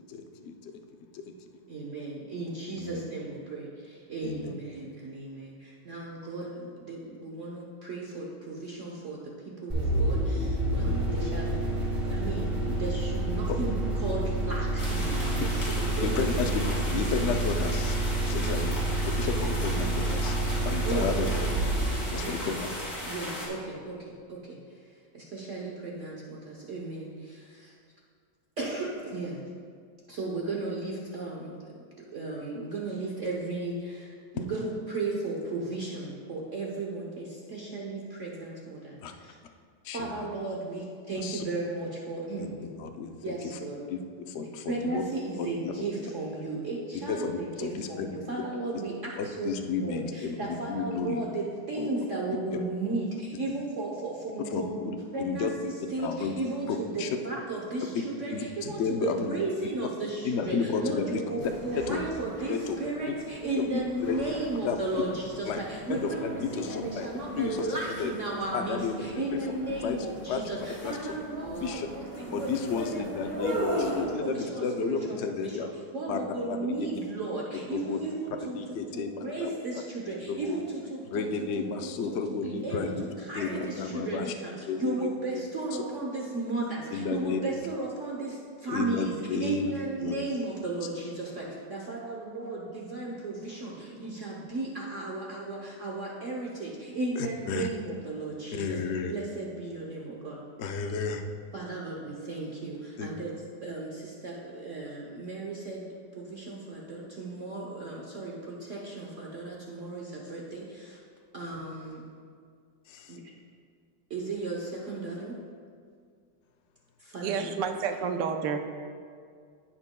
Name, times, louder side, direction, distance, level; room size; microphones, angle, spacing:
voice 1, 0.1-0.7 1.1-1.2 2.8-3.0 4.2-4.5 13.5-13.6 15.3-15.4 16.0-18.0 18.2-20.3 20.6-21.3 22.1-22.7 39.0-39.1 39.8-40.2 41.2-41.4 42.4-43.6 43.9-44.0 44.3-45.0 45.4-45.7 46.9-48.2 49.2-51.3 51.7-51.9 52.5-52.6 54.5-55.5 56.0-56.4 56.7-57.1 58.3-59.4 60.2-62.0 62.5-62.8 63.6-64.2 64.6-64.8 65.4-65.6 65.9-67.1 67.3-68.1 68.5-70.4 70.8-71.1 71.5-71.9 72.3-75.7 76.1-76.2 76.5-76.9 77.7-78.0 78.5-79.5 80.3-80.6 81.1-83.0 83.3-84.3 84.7-85.1 85.7-85.8 86.9-87.4 88.7-89.7 90.0-90.2 97.2-97.7 98.5-99.1 100.6-101.2 103.0-103.1 112.9-113.2, left 5 dB, 75° left, 0.6 m, -32 dB
voice 2, 1.7-13.8 14.0-16.5 20.8-21.7 22.2-22.5 23.0-24.6 25.1-27.7 28.6-29.4 30.1-39.4 39.9-42.5 43.2-43.8 44.4-75.7 75.9-78.6 78.9-81.3 81.6-89.1 89.4-98.8 99.1-100.4 101.5-103.3 103.6-111.0 111.3-112.0 113.1-113.3 114.1-115.4 117.0-117.5, right 2 dB, 50° right, 1.0 m, -35 dB
sound 1, 9.7-23.2, right 2 dB, 20° right, 1.4 m, -29 dB
sound 2, 14.8-23.5, left 1 dB, 45° left, 2.6 m, -37 dB
sound 3, 61.4-74.1, equal, 10° left, 1.6 m, -39 dB
voice 3, 117.2-118.6, right 6 dB, 80° right, 1.3 m, -30 dB
16.5 x 5.9 x 2.2 m
omnidirectional pair, 1.9 m